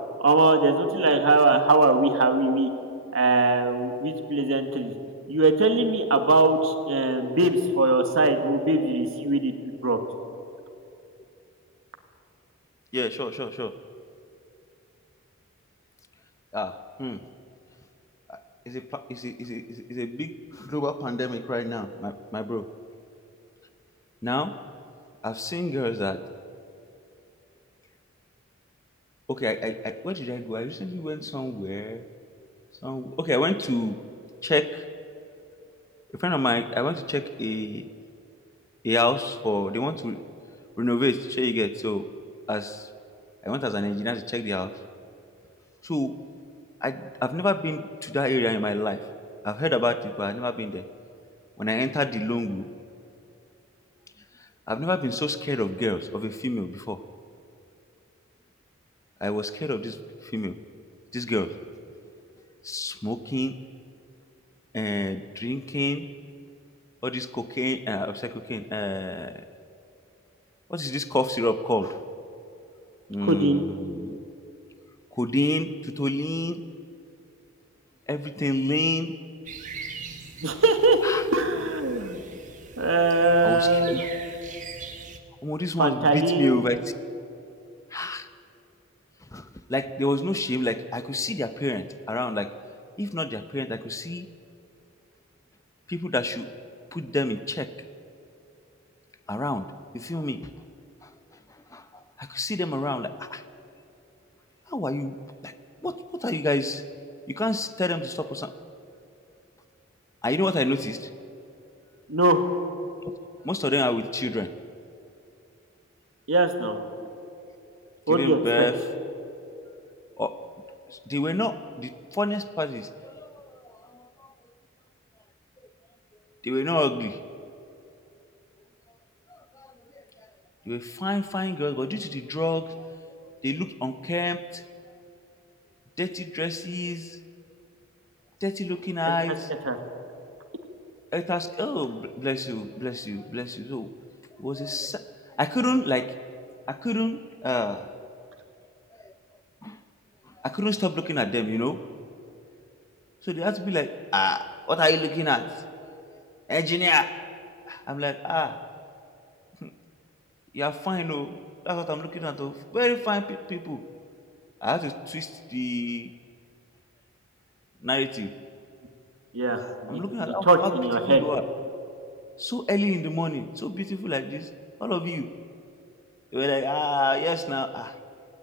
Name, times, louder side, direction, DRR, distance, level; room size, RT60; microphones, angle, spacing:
voice 1, 0.2-2.7 3.1-4.9 5.3-10.0 73.2-73.6 80.4-81.0 81.3-82.2 82.8-84.1 85.8-86.5 112.1-112.4 116.3-116.8 118.1-118.7 139.1-139.2 139.6-139.8 169.3-171.2, right 2 dB, 80° right, 7 dB, 1.9 m, -21 dB
voice 2, 12.9-13.7 16.5-17.2 18.3-22.7 24.2-24.5 25.2-26.2 29.3-32.0 32.8-34.0 34.4-34.8 36.1-37.9 38.8-40.2 40.8-42.1 42.5-42.9 43.4-44.7 45.8-46.1 46.8-49.1 49.4-50.8 51.6-52.7 54.7-57.0 59.2-60.0 60.2-60.6 61.1-61.5 62.6-63.6 64.7-66.1 67.0-69.4 70.7-72.0 73.1-74.1 75.1-76.6 78.1-79.1 81.0-81.3 83.4-84.0 85.4-86.9 87.9-88.3 89.3-92.5 93.0-94.3 95.9-96.5 96.9-97.7 99.3-100.5 101.0-101.1 101.7-103.4 104.7-105.2 105.4-105.5 105.8-106.8 107.3-108.5 110.2-111.1 112.9-113.0 113.4-114.5 118.1-118.8 120.2-120.4 120.9-124.3 126.4-127.2 129.3-130.0 130.7-132.9 133.2-134.6 136.0-137.2 138.4-139.5 141.1-143.9 144.4-145.0 145.3-146.1 146.7-147.9 149.0-149.1 149.6-149.8 150.4-151.8 153.2-156.2 156.5-157.1 157.7-158.6 159.6-159.7 160.5-161.4 161.6-163.8 164.6-166.1 167.8-168.3 169.6-171.4 172.4-174.5 174.8-175.3 176.3-178.0, left 2 dB, 15° left, 11 dB, 0.8 m, -28 dB
sound 1, 79.5-85.2, right 5 dB, 40° right, 1.6 m, -41 dB
19.5 x 17.0 x 9.0 m, 2.8 s
head